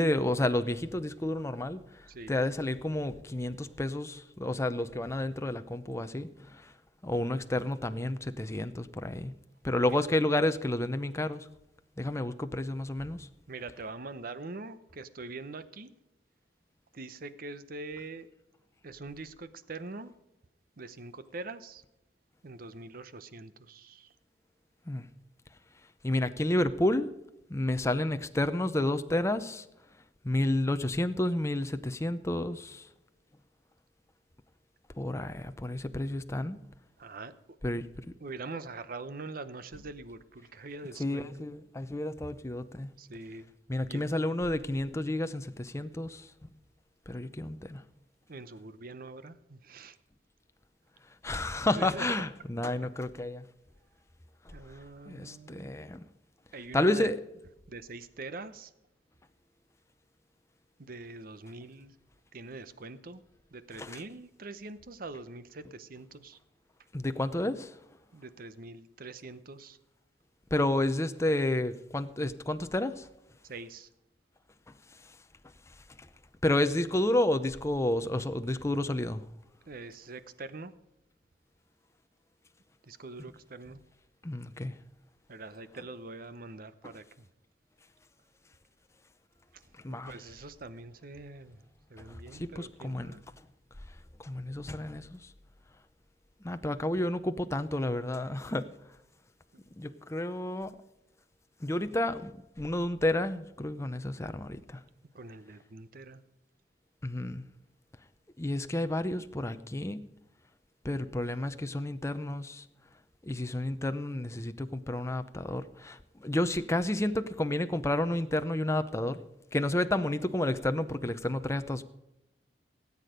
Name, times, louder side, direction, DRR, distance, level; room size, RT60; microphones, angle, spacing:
voice 1, 0.0-6.7 7.0-9.3 9.6-11.5 12.0-13.3 24.9-25.0 26.0-27.1 27.5-29.7 30.2-32.9 35.0-36.6 37.6-38.1 41.0-42.9 43.7-46.3 47.1-47.8 51.2-53.4 55.1-56.1 56.7-57.2 63.8-64.0 66.9-67.8 70.5-73.1 76.4-79.2 84.2-84.8 89.8-90.1 92.1-93.1 94.2-95.3 96.4-98.7 99.8-100.7 101.6-102.3 102.6-104.8 107.0-107.4 108.4-110.0 110.8-112.6 113.2-119.2 119.5-121.8, left 1 dB, 15° left, 10 dB, 0.6 m, -31 dB
voice 2, 13.5-15.9 16.9-18.3 18.8-20.1 20.8-21.8 22.4-24.1 37.0-37.3 38.2-41.5 43.0-43.5 43.9-44.0 48.3-50.0 51.7-52.3 52.7-52.9 54.5-55.9 56.5-57.1 57.7-58.7 60.8-61.9 62.3-63.2 63.5-66.4 68.1-69.8 73.4-73.9 79.7-80.7 82.8-83.8 85.3-87.3 89.5-89.6 89.9-91.6 91.9-93.2 99.5-99.6 105.1-106.2, right 3 dB, 55° right, 13 dB, 0.8 m, -44 dB
17.5 x 8.4 x 5.1 m, 0.91 s
head